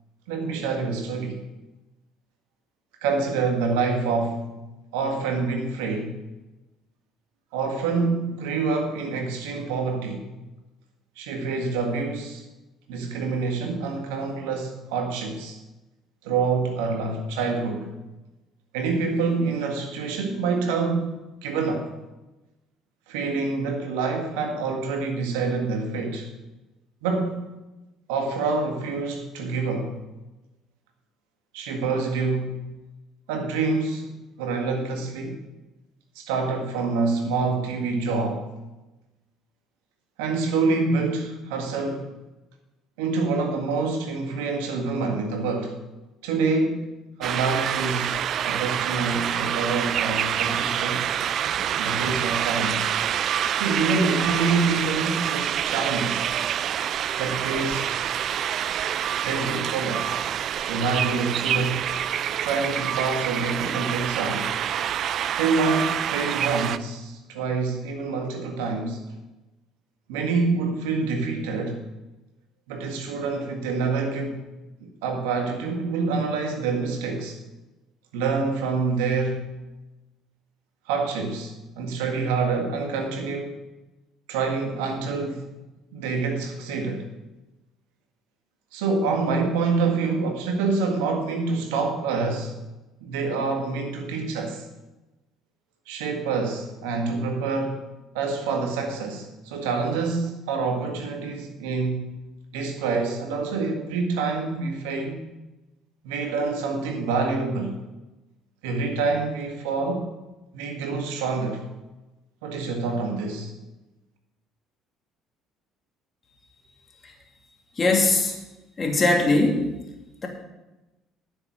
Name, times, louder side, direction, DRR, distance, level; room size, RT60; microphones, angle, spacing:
voice 1, 0.3-1.4 3.0-4.6 4.9-6.2 7.5-10.3 11.2-12.4 12.9-15.6 16.2-17.9 18.7-21.1 21.4-21.9 23.1-26.3 27.0-27.5 28.1-30.0 31.5-32.6 33.3-34.1 34.4-35.4 36.2-38.5 40.2-42.1 43.0-45.8 46.2-46.9 47.2-51.1 51.8-52.9 53.5-56.2 57.2-58.1 59.2-60.1 60.6-61.9 62.4-64.5 65.4-69.0 70.1-71.8 72.7-74.4 74.8-77.4 78.1-79.5 80.9-83.5 84.3-85.5 85.9-87.1 88.7-92.6 93.0-94.6 95.9-97.8 98.1-102.2 102.5-105.2 106.0-107.8 108.6-110.1 110.5-111.6 112.4-113.5, right 4 dB, 75° right, 3 dB, 1.8 m, -26 dB
sound 1, 47.2-66.8, right 9 dB, 55° right, 0.4 m, -27 dB
voice 2, 117.8-118.4 118.8-119.7, left 2 dB, 35° left, 1 dB, 2.7 m, -21 dB
10.0 x 7.0 x 7.0 m, 1.1 s
hypercardioid pair, 60°, 0 cm